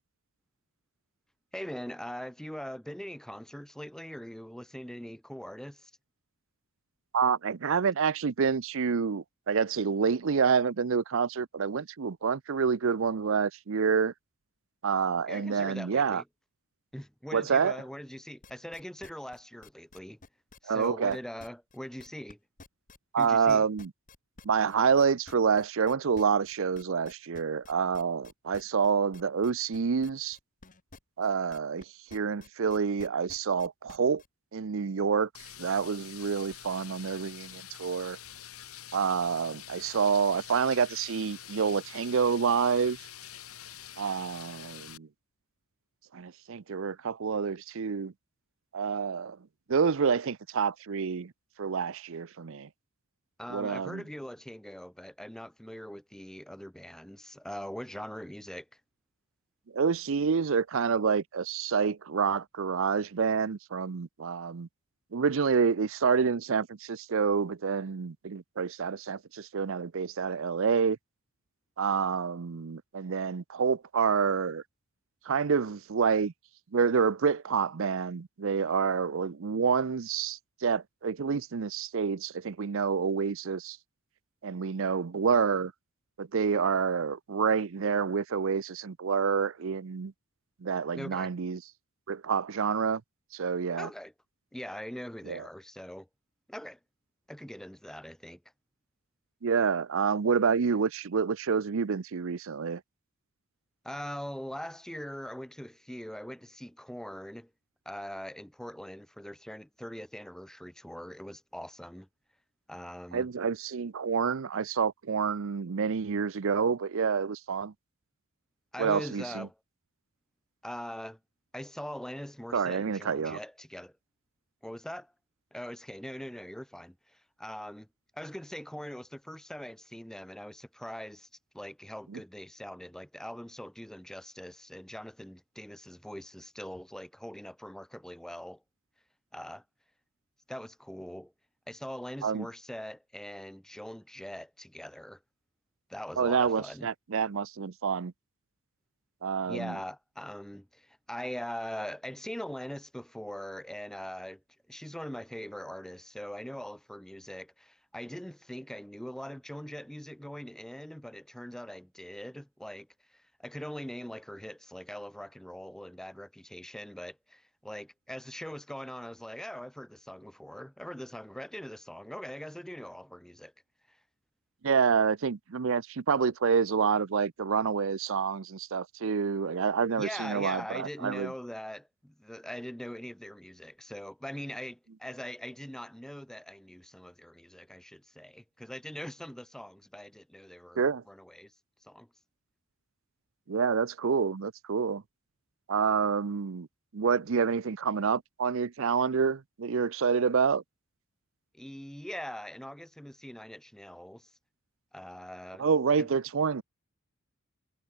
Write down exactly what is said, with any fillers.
Hey man, uh, have you uh, been to any concerts lately? Are you listening to any cool artists? Uh, I haven't actually been to, like I'd say lately, I haven't been to a concert, but I went to a bunch of really good ones last year. Uh, Yeah, I and consider then, that yeah, lately. What what's did you that? uh, what did you see? I said I consider last year lately. Oh, So what okay. did uh what did you see? Who'd you see? Um, my highlights for last year, I went to a lot of shows last year. Uh, I saw the O Cs uh, here in Philly. I saw Pulp in New York. That was really fun on their reunion tour. Um, I saw, I finally got to see Yola Tango live. Um, trying to think, there were a couple others too. Uh, those were, I think, the top three for last year for me. What Um, I've heard um, of Yo Tango, but I'm not familiar with the other bands. Uh, what genre of music? O Cs are kind of like a psych rock garage band from um, originally they, they started in San Francisco, but then they got priced out of San Francisco. Now they're based out of L A. Um, and then Pulp are kind of like they're they're a Brit pop band. They are like one step, like at least in the States, I think we know Oasis and we know Blur, but they are right there with Oasis and Blur in that like Okay. nineties Brit pop genre. So yeah. Okay. Yeah, I know who they are, so okay. I could get into that, I think. Yeah. Um, what about you? What, sh- what what shows have you been to recently? Uh, last year I went to a few. I went to see Korn uh in Portland for their thirtieth anniversary tour. It was awesome. Um, I've I've seen Corn. I saw Corn many years ago, but yeah, it was fun. I What else have was you uh seen? uh I saw Alanis Sorry, I Morissette didn't and mean to cut Joan you off. Jett together. What was that? Oh, it's okay. No, no, no, you're fine. Um, I was gonna say Korn. It was the first time I'd seen them, and I was surprised like how Mhm. good they sounded. Like the albums don't do them justice, and Jonathan Davis's voice is still like holding up remarkably well. Uh, That was cool. I saw Alanis Um, Morissette and Joan Jett together. That was a oh, lot that of was fun. that that must have been fun. Um, Yeah, um, I uh, I'd seen Alanis before, and uh, she's one of my favorite artists, so I know all of her music. I didn't think I knew a lot of Joan Jett music going in, but it turns out I did. Like, I could only name like her hits, like "I Love Rock and Roll" and "Bad Reputation," but like as the show was going on, I was like, "Oh, I've heard this song before. I've heard this song before. I do know this song. Okay, I guess I do know all of her music." yeah, I think I mean she probably plays a lot of like the Runaways songs and stuff too. Like I, I've never seen Yeah, her live, yeah, but I I, didn't I would. know that the, I didn't know any of their music. So, I mean, I as I I did not know that I knew some of their music, I should say, because I did know some of the songs, but I didn't know they were Sure. Runaways songs. Yeah, that's cool. That's cool. Um, what do you have anything coming up on your calendar that you're excited about? Yeah, in August I'm gonna see Nine Inch Nails. Uh, Oh, right, they're touring.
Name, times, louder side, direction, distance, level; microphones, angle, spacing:
voice 1, 1.5-5.9 15.3-16.2 16.9-20.2 20.6-22.4 23.2-23.7 53.4-58.7 90.9-91.3 93.8-94.1 94.5-96.1 96.5-96.8 97.3-98.4 103.8-107.5 107.9-112.1 112.7-113.3 118.7-119.6 120.6-121.2 121.5-123.9 124.6-125.1 125.5-127.9 128.1-131.3 131.5-138.6 139.3-139.6 140.5-141.3 141.7-145.2 145.9-146.9 149.5-154.4 154.7-173.5 173.9-174.0 180.0-191.5 191.8-192.1 201.5-204.3 204.9-205.7 206.0-206.1, equal, ahead, 0.7 m, -42 dB
voice 2, 7.1-14.1 14.8-16.2 17.3-17.8 20.6-21.2 23.1-23.9 24.4-30.4 31.2-31.8 32.1-34.2 34.5-35.3 35.6-38.2 38.9-43.0 44.0-45.1 46.1-48.1 48.7-49.4 49.7-51.3 51.6-52.7 53.5-54.0 59.7-64.7 65.1-71.0 71.8-74.6 75.3-76.3 76.7-83.8 84.4-85.7 86.2-90.1 90.6-91.6 92.1-93.0 93.3-93.9 95.3-95.4 99.4-102.8 113.1-117.7 118.8-119.5 122.5-123.4 142.2-142.5 146.2-148.1 149.2-149.8 174.6-181.3 190.8-191.0 193.5-195.0 195.7-196.7 196.9-200.6 205.6-206.6, right 6 dB, 65° right, 0.5 m, -28 dB
sound 1, 18.4-22.3 22.6-34.3, left 3 dB, 40° left, 1.5 m, -52 dB
sound 2, 35.3-45.0, left 11 dB, 90° left, 7.4 m, -46 dB
head